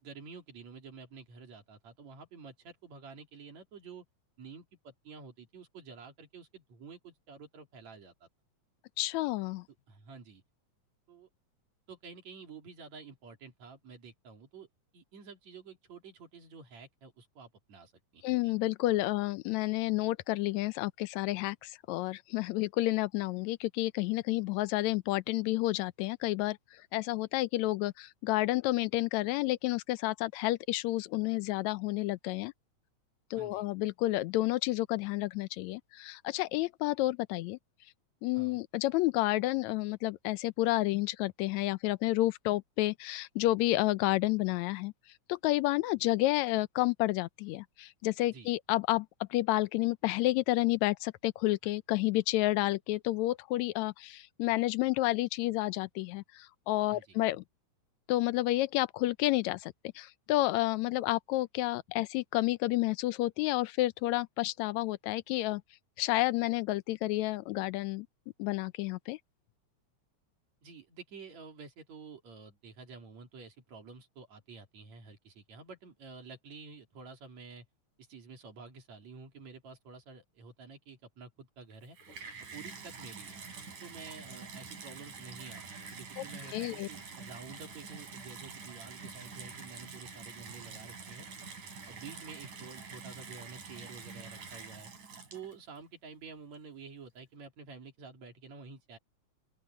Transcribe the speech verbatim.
गर्मियों के दिनों में जब मैं अपने घर जाता था, तो वहाँ पे मच्छर को भगाने के लिए ना तो जो नीम की पत्तियाँ होती थी, उसको जला करके उसके धुएँ को चारों तरफ फैलाया जाता था। अच्छा। तो हाँ जी, तो तो कहीं न कहीं वो भी ज़्यादा इम्पोर्टेंट था, मैं देखता हूँ। तो इ इन सब चीज़ों को एक छोटे-छोटे से जो हैक है, उसको आप अपना सकती हैं। जी। हुँ, बिल्कुल अ, मैंने नोट कर लिए हैं आपके सारे हैक्स और मैं बिल्कुल इन्हें अपनाऊँगी क्योंकि ये कहीं न कहीं बहुत ज़्यादा इम्पोर्टेंट भी हो जाते हैं। कई बार ऐसा होता है कि लोग गार्डन तो मेंटेन कर रहे हैं, लेकिन उसके साथ-साथ हेल्थ इश्यूज़ उन्हें ज़्यादा होने लग गए हैं। तो हाँ जी। अ, बिल्कुल दोनों चीज़ों का ध्यान रखना चाहिए। अच्छा एक बात और बताइए हाँ। उम, जब हम गार्डन अ, मतलब ऐसे पूरा अरेंज करते हैं या फिर अपने रूफ़टॉप पे जो भी अ, गार्डन बनाया है, तो कई बार ना जगह अ, कम पड़ जाती है। जैसे जी। कि अब आप अपनी बालकनी में पहले की तरह नहीं बैठ सकते खुल के, कहीं भी चेयर डाल के, तो वो थोड़ी अ, मैनेजमेंट वाली चीज़ आ जाती है और हाँ जी। मैं तो मतलब वही है कि आप खुल के नहीं जा सकते। तो अ, मतलब आपको क्या ऐसी कमी कभी महसूस होती है और फिर थोड़ा पछतावा होता है कि अ, शायद मैंने गलती करी है गार्डन बना के यहाँ पे? जी, देखिए अ, वैसे तो अ, देखा जाए अमूमन तो ऐसी प्रॉब्लम्स तो आती आती हैं हर किसी के यहाँ, बट लकली थोड़ा-सा मैं इस चीज़ में सौभाग्यशाली हूँ कि मेरे पास थोड़ा-सा होता है ना कि एक अपना खुद का घर है, पूरी छत मेरी है। तो मैं अ, ऐसी प्रॉब्लम्स नहीं आती हैं। बेसिकली मैं होता है ना ओके। कि राउंड अप एक जैसे कि दीवार के साइड जो है कि मैंने पूरे सारे गमले लगा रखे हैं और बीच में एक छो छोटा-सा जो है ना चेयर वगैरह रखा हुआ है। तो शाम के टाइम पे अमूमन यही होता है कि मैं अपनी फैमिली के साथ बैठ के ना वहीं चाय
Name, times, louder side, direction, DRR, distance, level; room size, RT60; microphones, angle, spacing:
voice 1, 0.0-4.0 4.4-8.3 9.9-10.4 11.1-11.3 11.9-14.7 14.9-18.5 33.4-33.6 38.3-38.6 48.3-48.5 56.9-57.2 70.6-77.7 78.0-82.0 82.5-83.4 83.8-91.3 91.9-94.9 95.3-99.0, right 5 dB, 65° right, 4.5 m, -50 dB
voice 2, 9.0-9.6 18.2-32.5 33.3-37.6 38.2-44.9 45.3-57.4 58.1-65.6 66.0-68.1 68.4-69.2 86.2-86.3 86.5-86.9, left 18 dB, 75° left, 1.9 m, -30 dB
Water tap faucet / Bathtub (filling or washing), 81.7-95.8 96.5-96.6, right 5 dB, 80° right, 6.0 m, -46 dB
open air
omnidirectional pair, 3.4 m